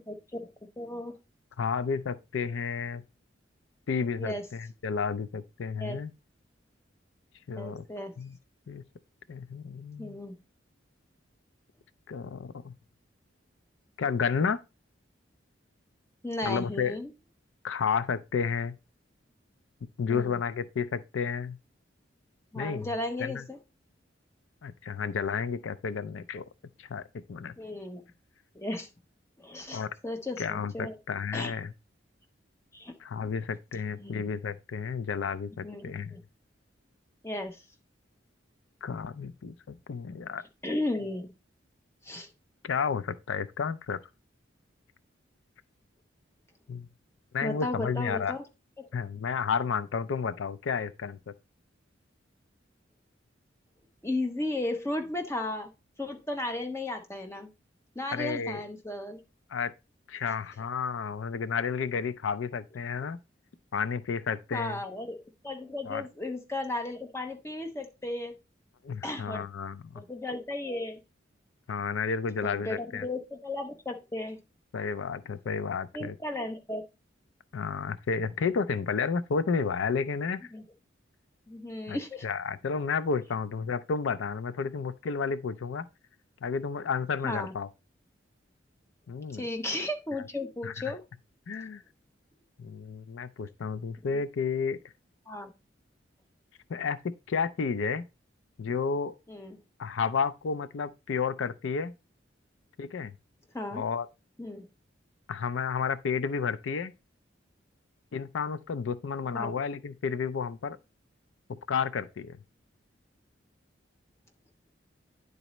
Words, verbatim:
खा भी सकते हैं, पी भी यस। सकते हैं, जला भी सकते यस। हैं, यस। चख यस। भी सकते हैं। तो क्या गन्ना? मतलब उसे नहीं। खा सकते हैं, जूस हम्म, बना के पी सकते हैं? हाँ, नहीं। जलाएंगे गन्ना। कैसे? अच्छा हाँ, जलाएंगे कैसे गन्ने को? अच्छा एक मिनट। हम्म। यस। और सोचो क्या हो सोचो। सकता है? खा भी सकते हैं, पी भी सकते हैं, जला भी सकते हैं। यस। खा भी पी सकते हैं यार। क्या हो सकता है इसका आंसर? नहीं, मुझे बताओ समझ नहीं बताओ आ बताओ। रहा। मैं हार मानता हूँ, तुम बताओ क्या है इसका आंसर। इजी है, फ्रूट में था। फ्रूट तो नारियल में ही आता है ना। अरे नारियल था आंसर। अच्छा हाँ, मतलब कि नारियल की गरी खा भी सकते हैं ना, पानी पी सकते हैं। हाँ, और इसका इसका और जूस, इसका नारियल का पानी पी भी सकते हैं। और वो हाँ। तो जलता ही है। हाँ, नारियल को जला भी सकते हैं। तो जला भी सकते हैं। सही बात है, सही बात है। Simple answer. हाँ से थे तो सिंपल यार, मैं सोच नहीं पाया लेकिन है। हम्म। अच्छा चलो, मैं पूछता हूँ तुमसे, अब तुम बताना, मैं थोड़ी सी मुश्किल वाली पूछूंगा ताकि तुम आंसर ना कर हाँ, पाओ। हम्म। ठीक है, पूछो पूछो। हम्म, मैं पूछता हूँ तुमसे कि हाँ। ऐसी क्या चीज है जो हम्म। हवा को मतलब प्योर करती है, ठीक है, हाँ। और हम्म। हम हमारा पेट भी भरती है। इंसान उसका दुश्मन बना हाँ। हुआ है लेकिन फिर भी वो हम पर उपकार करती है।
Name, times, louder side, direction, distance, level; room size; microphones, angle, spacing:
voice 1, 0.1-0.4 0.8-1.2 4.2-4.5 5.8-6.0 7.6-8.1 10.0-10.3 16.2-17.1 20.1-20.4 22.5-23.6 27.6-28.0 28.5-28.9 29.4-31.0 31.3-31.5 32.7-33.0 33.9-34.2 35.6-35.8 36.1-36.2 37.2-37.6 40.6-41.3 42.0-42.3 47.4-48.4 48.8-48.9 54.0-55.7 56.0-57.5 57.9-59.2 64.5-68.4 69.0-69.4 70.0-71.0 72.4-74.4 75.9-76.8 80.5-80.6 81.5-82.3 87.2-87.5 89.3-91.0 95.3-95.5 99.3-99.6 103.5-103.8 104.4-104.6 109.3-109.5, left 2 dB, 15° left, 0.8 m, -35 dB
voice 2, 1.6-3.0 3.9-6.1 7.5-7.8 8.2-8.3 8.7-8.8 9.3-10.2 12.1-12.7 14.0-14.6 16.4-17.0 17.6-18.8 20.0-21.6 22.5-22.9 23.2-23.4 24.6-26.4 26.8-27.0 27.3-27.5 29.7-29.9 30.4-31.7 33.0-36.2 38.8-40.4 42.6-44.0 46.7-46.9 47.3-48.4 48.9-51.2 58.1-58.6 59.5-59.7 60.1-63.2 63.7-64.8 65.9-66.0 68.8-69.8 71.7-73.0 74.7-76.2 77.5-80.5 81.9-82.0 82.2-85.9 86.4-87.7 89.1-89.4 90.6-90.7 91.5-91.8 92.6-94.8 96.7-97.0 97.3-98.0 98.6-99.1 99.8-101.9 102.8-103.1 103.7-104.1 105.3-106.9 108.1-110.8 111.7-112.4, left 5 dB, 85° left, 0.4 m, -31 dB
10.0 x 4.1 x 3.0 m
head